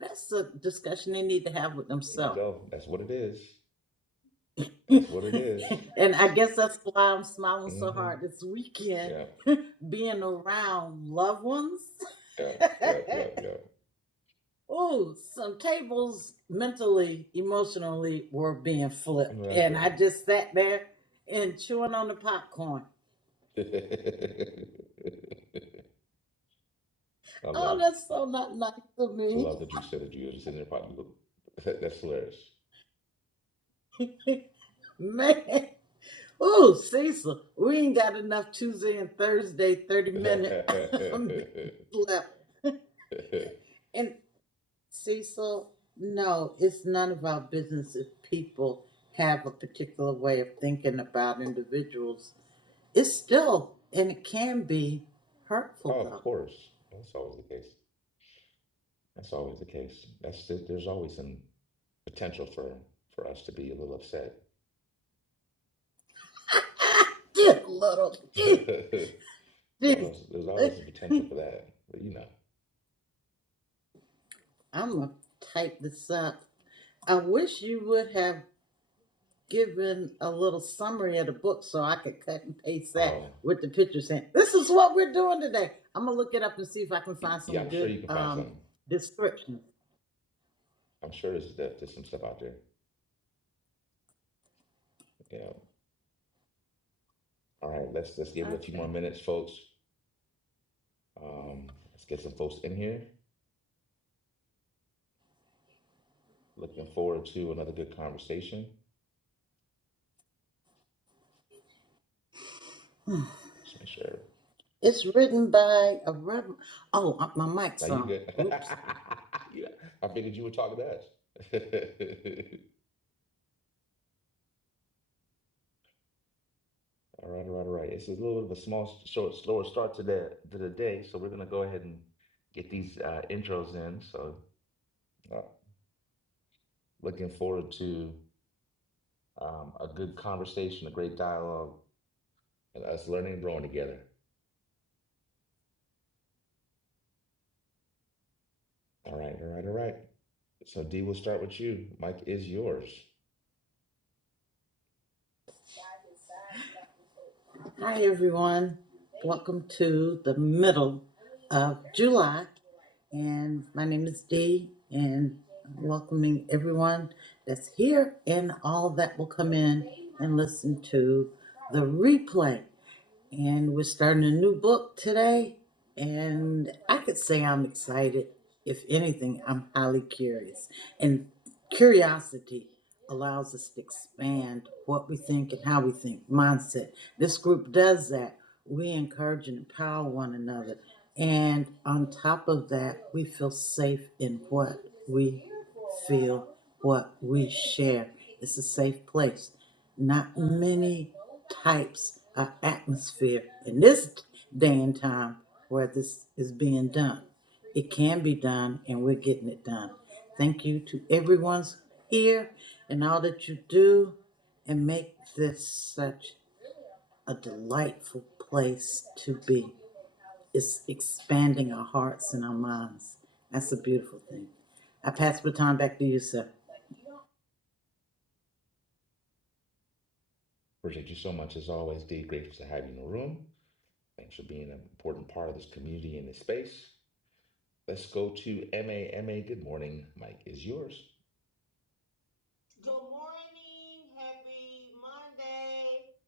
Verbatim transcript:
That's a discussion they need to have with themselves. Go. That's what it is. That's what it is. And I guess that's why I'm smiling mm-hmm. so hard this weekend, yeah. being around loved ones. Yeah, yeah, yeah, yeah. Oh, some tables mentally, emotionally were being flipped. Right. And I just sat there and chewing on the popcorn. Oh, that's so not nice to me. I love that you said that you were sitting there probably. That's hilarious. Man. Oh, Cecil, we ain't got enough Tuesday and Thursday thirty minute left. And Cecil, no, it's none of our business if people have a particular way of thinking about individuals. It's still, and it can be hurtful. Oh, of course. That's always the case. That's always the case. That's there's always some potential for, for us to be a little upset. Just a little. there's, there's always a potential for that, but you know. I'm going to type this up. I wish you would have given a little summary of the book so I could cut and paste that oh. with the picture saying, this is what we're doing today. I'm going to look it up and see if I can find some yeah, good sure you can find um, some. descriptions. I'm sure there's, there's some stuff out there. Yeah. All right, let's let's give it okay. a few more minutes, folks. Um, let's get some folks in here. Looking forward to another good conversation. Just make sure. It's written by a reverend. Oh, my mic's on. You good? Yeah, I figured you would talk to that. All right, all right, all right. It's a little bit of a small, short, slower start to the to the day, so we're gonna go ahead and get these uh, intros in. So, uh, looking forward to um, a good conversation, a great dialogue, and us learning and growing together. All right, all right, all right. So, Dee, we'll start with you. Mike is yours. Hi, everyone. Welcome to the middle of July. And my name is Dee, and I'm welcoming everyone that's here and all that will come in and listen to the replay. And we're starting a new book today, and I could say I'm excited. If anything, I'm highly curious. And curiosity allows us to expand what we think and how we think, mindset. This group does that. We encourage and empower one another. And on top of that, we feel safe in what we feel, what we share. It's a safe place. Not many types of atmosphere in this day and time where this is being done. It can be done, and we're getting it done. Thank you to everyone's here and all that you do, and make this such a delightful place to be. It's expanding our hearts and our minds. That's a beautiful thing. I pass the baton back to you, sir. Appreciate you so much as always, Dee. Grateful to have you in the room. Thanks for being an important part of this community and this space. Let's go to M A. M A, good morning. Mike is yours. Good morning. Happy Monday.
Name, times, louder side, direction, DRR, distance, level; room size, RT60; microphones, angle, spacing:
voice 1, 0.0-2.4 4.6-9.1 9.5-12.2 12.6-13.2 14.7-20.8 21.3-22.8 27.3-28.7 29.0-29.5 29.7-29.8 32.7-32.8 34.0-34.4 34.8-35.6 36.0-40.5 41.1-41.3 41.9-42.2 42.6-42.8 43.9-44.1 44.9-45.6 46.0-48.1 48.3-48.8 49.1-52.3 52.9-53.6 53.9-55.0 55.5-55.9 66.2-68.6 69.8-70.0 70.6-70.7 71.1-71.2 74.7-75.1 75.4-76.3 76.7-78.4 79.5-83.1 83.4-85.7 85.9-88.4 88.9-89.6 98.4-98.6 101.4-101.5 112.3-113.7 114.8-118.1 118.4-118.5 155.7-156.0 156.3-156.9 157.2-158.8 159.1-161.0 161.5-162.5 163.1-172.6 172.9-173.0 173.3-175.5 176.0-178.2 178.7-181.2 181.7-182.6 183.1-188.3 188.7-196.4 196.8-199.5 200.0-204.1 204.3-205.3 205.7-207.2 207.6-211.8 212.1-214.1 214.7-216.3 216.6-217.0 217.3-218.2 218.5-219.7 220.2-223.0 223.5-224.5 225.0-226.8 227.1-227.2, right 1 dB, 10° right, 13 dB, 0.7 m, -27 dB
voice 2, 2.1-3.6 4.9-5.8 7.7-8.1 9.0-9.3 12.4-13.6 19.3-19.9 23.6-25.1 25.5-25.8 27.4-27.8 29.3-31.0 31.6-32.5 40.2-41.7 43.1-43.5 55.9-57.7 58.2-58.5 59.2-61.4 62.2-62.8 63.2-64.3 68.3-69.1 69.4-69.6 69.9-71.6 71.9-72.3 83.0-83.3 87.2-88.6 91.0-92.6 95.3-95.5 97.6-99.7 101.2-103.1 106.6-108.7 113.6-114.2 117.8-121.1 121.4-122.5 127.2-132.0 132.5-134.4 135.3-135.4 137.0-138.1 139.4-141.7 142.7-144.0 149.0-150.0 150.7-153.0 230.8-233.4 234.2-237.0 237.9-241.1, left 1 dB, 15° left, 7 dB, 2.0 m, -36 dB
voice 3, 242.8-246.0, left 1 dB, 45° left, 2 dB, 7.5 m, -39 dB
19.5 x 15.0 x 4.1 m, 0.39 s
wide cardioid pair, 65°, 41 cm